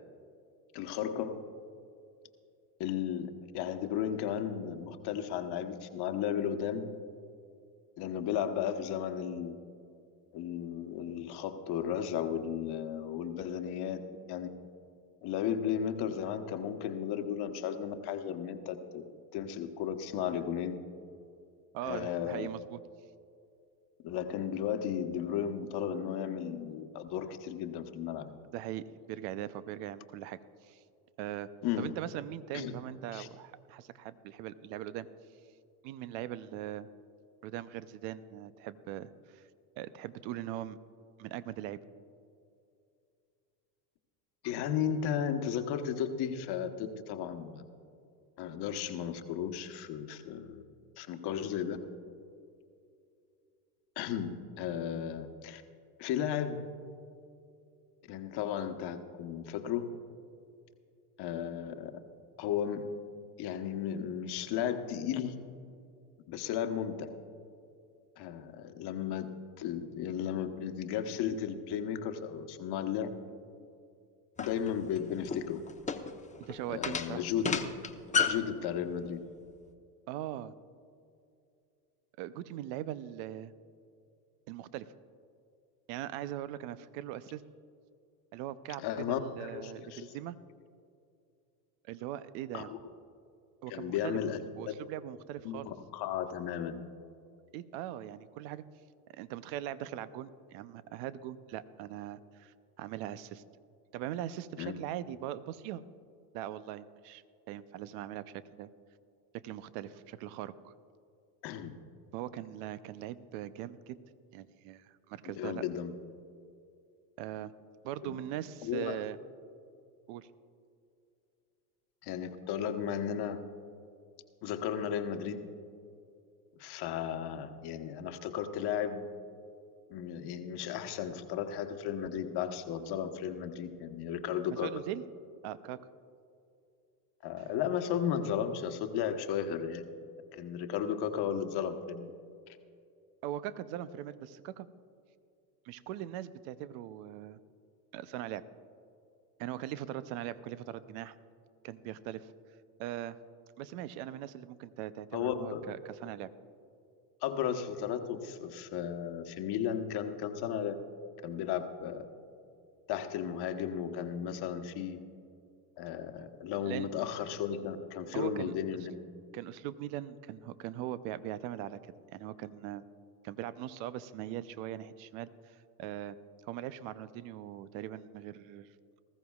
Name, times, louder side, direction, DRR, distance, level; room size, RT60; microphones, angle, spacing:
voice 1, 0.7-1.4 2.8-6.9 8.0-9.5 10.3-14.0 14.3-14.5 15.2-19.0 19.3-20.8 21.8-22.5 24.0-28.4 31.6-31.9 32.5-32.8 33.1-33.3 44.4-47.6 48.4-50.6 51.0-51.8 54.0-55.6 56.0-56.6 58.1-59.9 61.2-61.9 62.4-62.9 63.4-65.3 66.3-67.1 68.2-73.1 74.4-75.6 76.7-77.6 78.3-79.2 88.8-90.1 92.5-92.8 93.7-94.4 94.7-94.8 95.4-96.8 104.6-104.8 111.4-111.8 115.2-115.9 118.0-118.2 118.6-119.0 122.0-123.4 124.4-125.5 126.6-129.0 129.9-134.7 137.2-139.9 140.3-142.1 155.1-155.7 157.2-160.8 161.2-162.1 162.9-165.0 165.8-168.9, left 9 dB, 55° left, 7 dB, 1.2 m, -34 dB
voice 2, 21.7-22.8 28.5-30.8 31.2-31.5 31.8-35.1 35.8-36.9 37.4-39.4 39.8-40.8 41.2-41.8 76.4-77.2 80.1-80.5 82.2-83.5 84.5-84.9 85.9-87.4 88.3-90.4 91.9-92.7 93.6-94.2 94.6-95.7 97.5-98.6 99.1-103.4 103.9-105.8 106.3-108.7 109.3-110.7 112.1-114.0 114.3-115.6 117.2-117.5 117.8-119.2 120.1-120.3 134.5-135.0 135.4-135.8 143.2-144.7 145.6-147.4 147.9-148.4 149.4-151.2 151.6-152.3 152.8-153.2 153.6-156.3 166.6-166.9 168.1-168.5 169.3-172.8 173.2-176.2 176.4-178.7, right 12 dB, 65° right, 15 dB, 0.7 m, -40 dB
sound 1, 74.4-78.5, left 6 dB, 15° left, 0.8 m, -32 dB
19.5 x 15.0 x 2.4 m, 2.5 s
hypercardioid pair, 85°, 47 cm